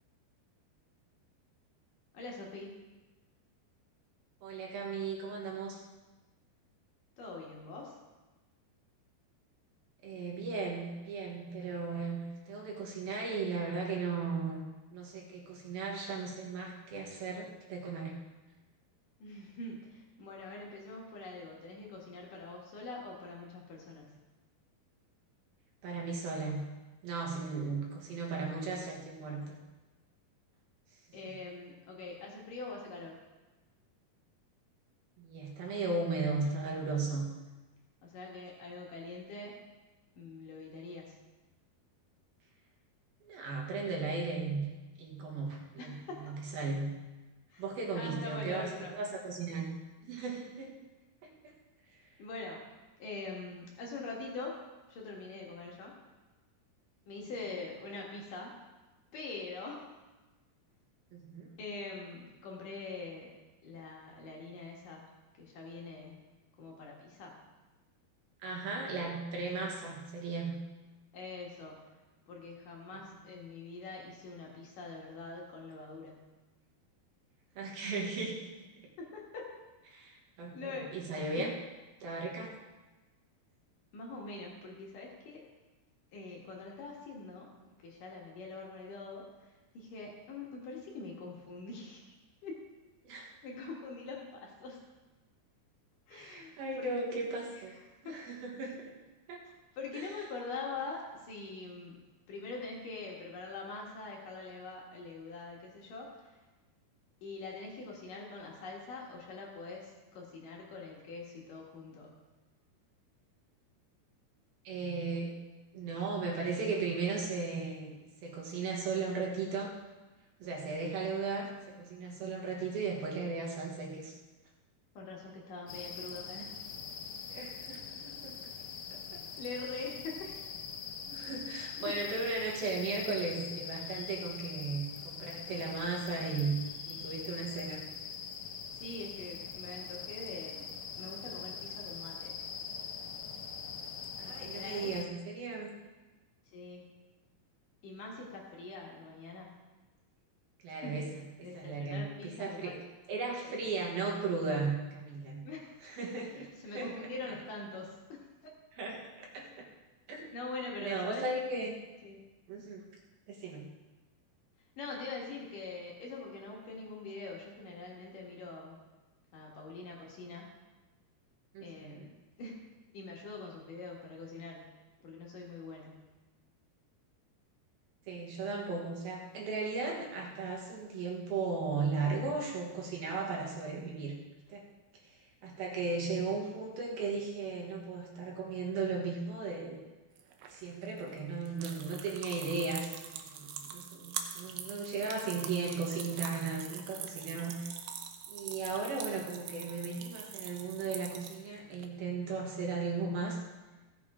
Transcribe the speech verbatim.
Hola Sofi, Hola Cami, ¿cómo andamos? ¿todo bien vos? Eh, bien, bien, pero tengo que cocinar y la verdad que no, no sé qué cocinar, ya no sé más qué hacer de comer. Bueno, a ver, empecemos por algo. ¿Tenés que cocinar para vos sola o para muchas personas? Para mí sola. No, si cocino para muchas ya estoy muerto. Em, ok, ¿hace frío o hace calor? Y está medio húmedo, está caluroso. O sea que algo caliente mm, lo evitarías. Ah, prendo el aire y como lo, lo que sale. ¿Vos qué Ah, comiste no, o qué vas, qué vas a cocinar? bueno, em, hace un ratito yo terminé de comer ya. Me hice una pizza, pero Ujú. em, compré la, la harina esa que ya viene como para pizza. Ajá, la premasa sería. Eso, porque jamás en mi vida hice una pizza de verdad con levadura. Ok. Ok. No, ¿Y salió bien? ¿Estaba rica? más o menos, porque ¿sabes qué? Eh, cuando la estaba haciendo, que ya la metí al horno y todo, dije, "Mm, me parece que me confundí, me confundí los pasos, Ay, no, ¿qué porque, pasó? porque no me acordaba si mm, primero tenés que preparar la masa, dejarla leva- leudar, qué sé yo, y la tenés que cocinar con la salsa o ya la podés cocinar con el queso y todo junto. Eh, no, me parece que primero se, se cocina solo un ratito, o sea, se deja leudar, se cocina solo un ratito y después le agregas salsa y queso. Con razón que estaban media crudas, ¿eh? Le erré. Bueno, tuve una noche de miércoles y bastante con que compraste la masa y, y tuviste una cena. Sí, es que me antojé de... Me gusta comer pizza con mate. Ay, ¿Viste no me tenés? digas, ¿en serio? Sí. Y más si está fría a la mañana. Claro, esa, esa es la Desayunar que... pizza Pizza con fría. mate. Era fría, no cruda, Camila. Se me confundieron los tantos. No, bueno, pero No, vos ¿sabes? sabés que... Sí. Ujú. Decime. No, te iba a decir que eso porque no busqué ningún video. Yo generalmente miro a Paulina Cocina eh, Ujú. y me ayudo con sus videos para cocinar, porque no soy muy buena. Sí, yo tampoco. O sea, en realidad hasta hace un tiempo largo yo cocinaba para sobrevivir, ¿viste? Hasta que llegó un punto en que dije, no puedo estar comiendo lo mismo de siempre porque no, no, no tenía ideas. No, no- no llegaba sin tiempo, sin ganas, nunca cocinaba. Y ahora, bueno, como que me metí más en el mundo de la cocina e intento hacer algo más.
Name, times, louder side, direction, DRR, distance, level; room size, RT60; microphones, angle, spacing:
voice 1, 2.1-2.8 7.2-8.0 19.2-24.1 31.1-33.2 38.0-39.6 40.2-41.2 45.8-46.3 47.5-47.6 47.9-48.9 52.2-52.6 53.0-54.6 54.9-56.0 57.1-58.6 59.1-59.9 61.6-63.3 63.6-65.1 65.4-66.3 66.6-67.4 71.1-72.0 72.3-76.3 79.0-79.5 80.5-80.9 81.3-81.5 83.9-85.4 86.1-87.5 87.8-92.1 92.4-92.6 93.4-94.8 96.1-97.0 97.5-98.2 99.8-102.0 102.3-106.4 107.2-112.1 124.9-126.6 129.4-130.3 131.8-132.0 138.7-142.4 144.2-144.9 146.5-146.9 147.8-149.5 150.7-151.0 151.4-152.8 153.4-153.7 155.4-155.8 156.3-158.5 160.3-161.3 162.0-162.2 164.8-168.8 169.3-170.5 171.6-172.1 172.4-172.6 172.9-176.1, left 3 dB, 60° left, -2 dB, 3.0 m, -44 dB
voice 2, 4.4-5.8 10.0-14.6 14.9-18.2 25.8-26.6 27.0-29.6 31.2-31.3 35.2-37.3 43.2-44.7 45.0-45.9 46.2-46.9 47.6-49.7 50.0-50.8 51.2-51.3 61.1-61.5 68.4-70.5 77.6-78.7 79.9-81.5 82.0-82.5 93.0-93.3 96.1-97.7 98.0-98.8 99.3-99.4 99.9-100.0 114.6-115.3 115.7-119.7 120.4-124.1 127.3-128.4 128.9-129.2 131.1-137.8 144.2-145.7 150.6-151.0 151.4-152.8 153.1-155.4 155.8-156.5 156.7-157.0 158.8-159.7 160.1-160.3 160.8-161.7 162.5-162.8 163.3-163.6 171.5-172.1 178.1-184.2 184.5-184.6 185.0-185.2 185.4-189.8 190.5-197.7 198.3-203.4, right 4 dB, 70° right, -1 dB, 3.2 m, -36 dB
sound 1, 125.7-145.0, left 7 dB, 85° left, 1.7 m, -43 dB
sound 2, 190.2-201.9, right 9 dB, 90° right, 3.1 m, -44 dB
15.5 x 7.5 x 4.9 m, 1.2 s
omnidirectional pair, 4.7 m